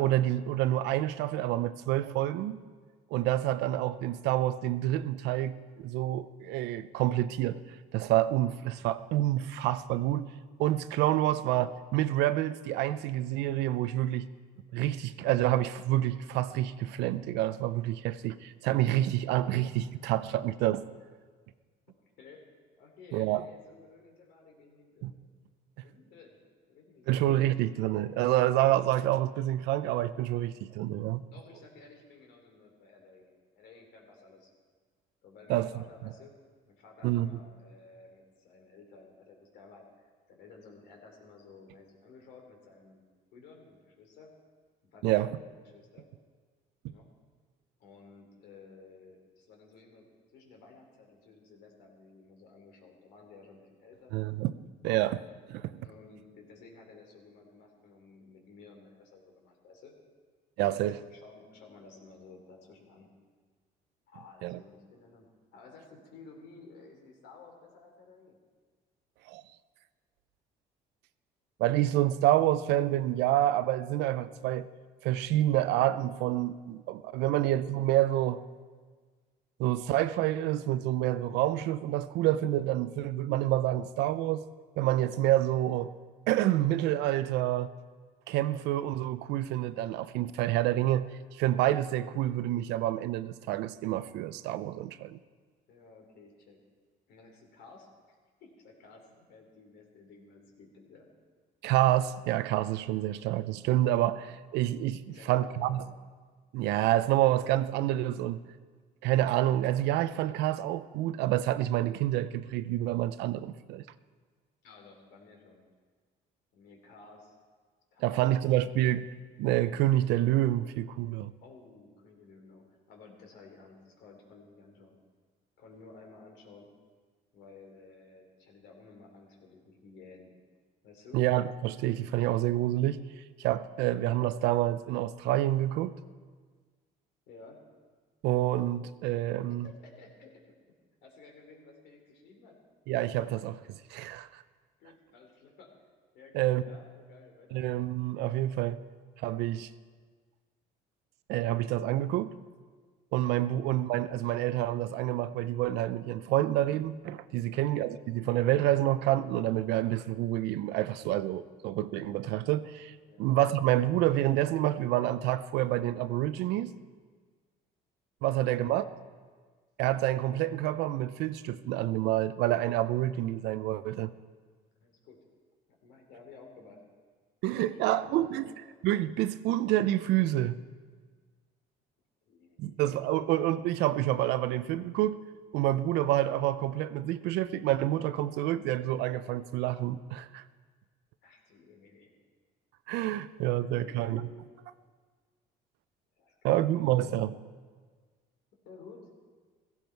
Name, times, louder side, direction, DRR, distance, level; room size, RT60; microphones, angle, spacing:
voice 1, 0.0-2.6 3.1-7.6 7.9-10.3 10.6-14.3 14.7-20.8 23.1-23.4 25.0-25.1 27.1-31.3 35.5-35.7 37.0-37.3 45.0-45.3 46.8-46.9 54.1-54.5 54.8-55.2 55.5-55.9 60.6-61.0 64.4-64.6 69.3-69.4 71.6-74.7 75.0-78.4 79.6-84.4 84.8-85.9 86.3-87.7 88.3-95.2 101.6-105.0 105.3-105.8 106.5-108.4 109.0-113.8 118.0-119.1 119.4-121.3 131.1-133.0 133.4-135.9 138.2-139.7 142.9-144.4 146.3-146.6 147.5-148.8 149.2-149.7 151.3-152.4 153.1-166.7 168.2-168.8 169.8-174.1 177.4-178.4 178.8-180.6 182.6-185.2 185.5-190.4 192.9-194.2 196.4-197.4, right 14 dB, 90° right, 14 dB, 0.6 m, -28 dB
voice 2, 22.0-22.4 22.8-25.1 25.8-26.4 26.7-27.4 31.3-34.5 35.2-36.3 36.7-43.0 43.3-44.3 44.9-46.1 46.9-47.1 47.8-50.1 50.3-54.1 54.8-55.0 55.8-59.9 60.7-63.1 64.1-68.4 77.2-77.6 95.7-96.6 97.1-101.1 105.1-106.0 114.6-115.6 116.5-117.4 117.9-118.3 118.5-118.7 121.4-125.0 125.6-126.7 127.3-130.3 130.8-131.2 137.3-137.6 139.5-140.6 141.0-142.6 144.8-145.8 146.1-147.6 163.1-163.2 168.4-168.5 174.8-175.2 175.8-176.8 177.6-178.5 182.2-182.8 191.2-192.1 193.4-194.3 196.2-196.8 198.6-199.1, left 4 dB, 80° left, 2 dB, 3.2 m, -54 dB
16.0 x 15.0 x 4.6 m, 1.5 s
cardioid pair, 110°, 17 cm